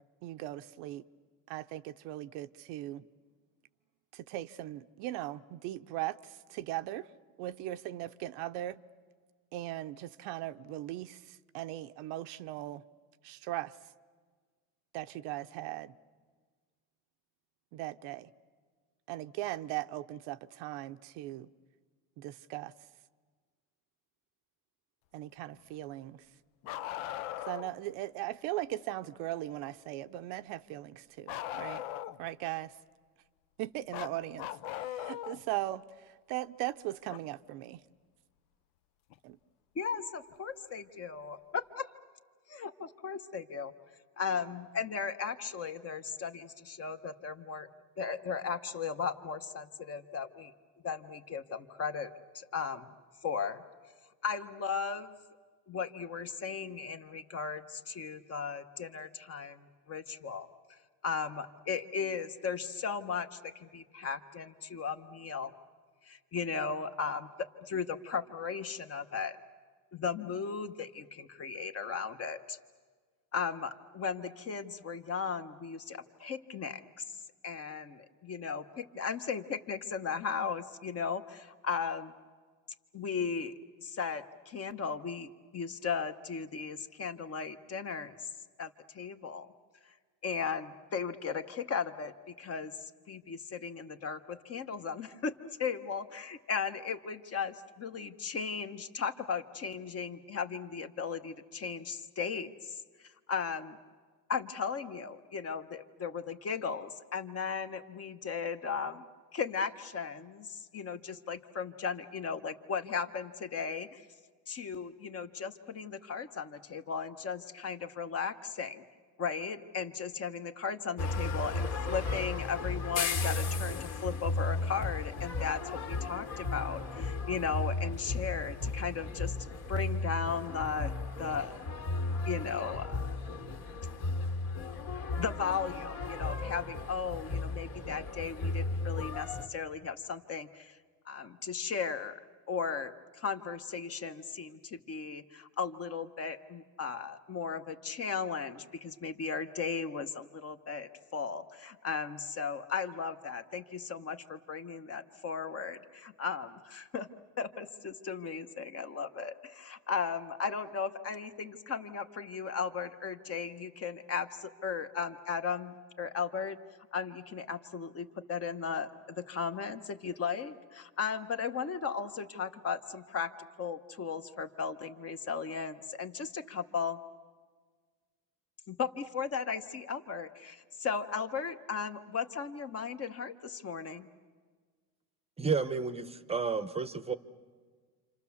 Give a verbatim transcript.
you go to sleep. I think it's really good to to take some, you know, deep breaths together with your significant other and just kind of release any emotional stress that you guys had that day. And again, that opens up a time to discuss any kind of feelings. So I know, it, I feel like it sounds girly when I say it, but men have feelings too, right? Right, guys? In the audience. So that that's what's coming up for me. Yes, of course they do. Of course they do. Um, and there actually, there's studies to show that they're more, they're, they're actually a lot more sensitive that we than we give them credit um, for. I love what you were saying in regards to the dinner time ritual. Um, it is, there's so much that can be packed into a meal, you know, um, th- through the preparation of it, the mood that you can create around it. Um, when the kids were young, we used to have picnics and, you know, pic- I'm saying picnics in the house, you know, um, we set candle. We used to do these candlelight dinners at the table. And they would get a kick out of it because we'd be sitting in the dark with candles on the table. And it would just really change, talk about changing, having the ability to change states. Um, I'm telling you, you know, th- there were the giggles. And then we did um, connections, you know, just like from, gen- you know, like what happened today to, you know, just putting the cards on the table and just kind of relaxing, right? And just having the cards on the table and flipping, everyone got a turn to flip over a card. And that's what we talked about, you know, and shared to kind of just bring down the, the, you know, the volume, you know, of having, oh, you know, maybe that day we didn't really necessarily have something um, to share, or conversation seemed to be a little bit uh, more of a challenge because maybe our day was a little bit full. Um, so I love that. Thank you so much for bringing that forward. Um, that was just amazing. I love it. Um, I don't know if anything's coming up for you, Albert or Jay. You can absolutely, or um, Adam or Albert, um, you can absolutely put that in the, the comments if you'd like. Um, but I wanted to also talk about some practical tools for building resilience and just a couple. But before that, I see Albert. So Albert, um, what's on your mind and heart this morning? Yeah, I mean, when you, um, first of all,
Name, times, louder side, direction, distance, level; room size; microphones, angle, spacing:
voice 1, 0.2-1.0 1.5-3.0 4.1-6.2 6.5-7.1 7.4-8.8 9.5-11.2 11.5-12.8 13.2-13.7 14.9-15.9 17.7-18.3 19.1-21.5 22.2-22.7 25.1-26.2 27.5-31.8 32.2-32.7 33.6-35.8 36.3-37.8 39.2-39.4, right 15 dB, 65° right, 0.8 m, -38 dB
Bark, 26.6-27.7 31.3-32.3 33.9-35.4 37.1-37.2 39.1-39.2 40.3-40.4, left 13 dB, 75° left, 0.7 m, -39 dB
voice 2, 39.7-41.9 42.5-43.7 44.2-47.7 48.0-50.5 50.8-52.9 53.2-53.6 54.2-55.1 55.7-60.8 61.0-65.5 66.0-69.4 69.9-72.6 73.3-77.1 77.4-82.1 82.9-83.5 83.8-88.3 88.6-89.5 90.2-92.8 93.1-103.8 104.3-109.0 109.3-114.0 114.5-118.8 119.2-129.4 129.7-131.6 132.2-133.2 135.2-140.8 141.0-142.2 142.5-157.1 157.4-166.6 166.9-173.3 173.6-177.0 178.7-184.1, left 6 dB, 35° left, 1.1 m, -36 dB
sound 1, 121.0-139.5, left 3 dB, 55° left, 2.2 m, -35 dB
voice 3, 185.4-187.1, right 5 dB, 15° right, 0.8 m, -31 dB
28.5 x 26.0 x 7.1 m
supercardioid pair, 115°, 43 cm